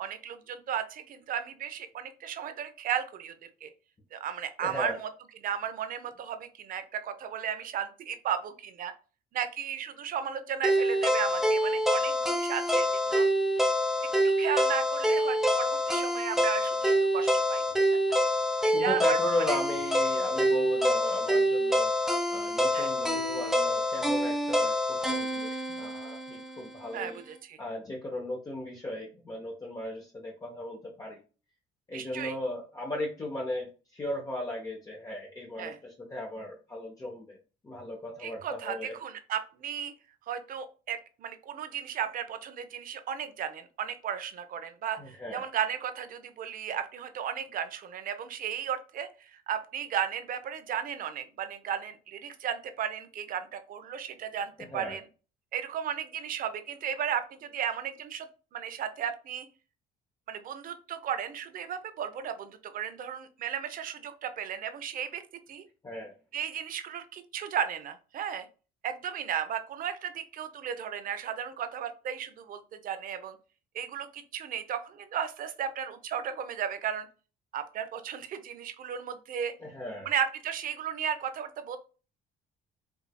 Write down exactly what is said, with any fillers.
অনেক লোকজন তো আছে কিন্তু আমি বেশ অনেকটা সময় ধরে খেয়াল করি ওদেরকে। আ মানে আমার হ্যাঁ, মতো কিনা, আমার মনের মতো হবে কিনা, একটা কথা বলে আমি শান্তি পাবো কিনা, নাকি শুধু সমালোচনায় ফেলে দেবে আমাকে। মানে অনেক জিনিস আছে যেগুলো একটু খেয়াল না করলে হয়তো পরবর্তী সময়ে আমরা শুধু, শুধু কষ্ট পাই। এটা কিন্তু আমার তারপরেও মানে আমি আমি বলব যে আমা আমার জন্য আ নতুন হ্যাঁ, বন্ধু বানানো তেমন একটা কঠিন জিনিস না। আমি খুব হ্যাঁ ভালোই বুঝেছি। আ যেকোনো নতুন বিষয়ে বা নতুন মানুষের সাথে কথা বলতে পারি। এইজন্য নিশ্চয়ই। আমার একটু মানে সিওর হওয়া লাগে যে হ্যাঁ, এই হ্যাঁ। মানুষটার সাথে আমার ভালো জমবে। ভালো ঠিক কথাবার্তা কথা। হবে। দেখুন, আপনি হয়তো এক মানে কোনো জিনিসে আপনার পছন্দের জিনিসে অনেক জানেন, অনেক পড়াশোনা করেন বা হ্যাঁ, যেমন গানের কথা যদি বলি, আপনি হয়তো অনেক গান শোনেন এবং সেই অর্থে আপনি গানের ব্যাপারে জানেন অনেক। মানে গানের লিরিক্স জানতে পারেন, কে গানটা করলো সেটা জানতে হ্যাঁ, পারেন। এরকম অনেক জিনিস হবে। কিন্তু এবারে আপনি যদি এমন একজন সত মানে সাথে আপনি মানে বন্ধুত্ব করেন, শুধু এভাবে বলব না বন্ধুত্ব করেন, ধরুন মেলামেশার সুযোগটা পেলেন এবং সেই ব্যক্তিটি হ্যাঁ, এই জিনিসগুলোর কিচ্ছু জানে না। হ্যাঁ? একদমই না। বা কোনো একটা দিককেও তুলে ধরে না। সাধারণ কথাবার্তাই শুধু বলতে জানে এবং এগুলো কিচ্ছু নেই। তখন কিন্তু আস্তে, আস্তে আপনার উৎসাহটা কমে যাবে। কারণ আপনার পছন্দের জিনিসগুলোর মধ্যে হ্যাঁ, মানে আপনি তো সেইগুলো নিয়ে আর কথাবার্তা বল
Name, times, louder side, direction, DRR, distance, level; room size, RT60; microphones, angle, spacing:
voice 1, 0.0-3.7 4.1-5.1 5.4-8.9 9.3-13.3 14.2-17.6 18.6-19.2 19.5-19.6 20.3-20.4 22.7-22.9 26.9-27.6 31.9-32.3 35.6-35.8 38.2-39.9 40.3-55.0 55.5-58.3 58.5-59.5 60.3-65.2 65.5-65.6 66.3-68.5 68.8-73.4 73.7-77.1 77.5-79.5 80.0-81.8, right 8 dB, 55° right, 10 dB, 0.7 m, -35 dB
voice 2, 4.6-5.0 18.7-22.0 22.3-27.2 27.6-31.2 31.9-37.4 37.6-39.0 45.0-45.5 54.7-55.0 65.8-66.1 79.6-80.1, left 1 dB, 20° left, -2 dB, 1.0 m, -36 dB
sound 1, 10.6-26.7, equal, ahead, 0.6 m, -26 dB
4.6 x 2.7 x 2.2 m, 0.34 s
cardioid pair, 110°, 17 cm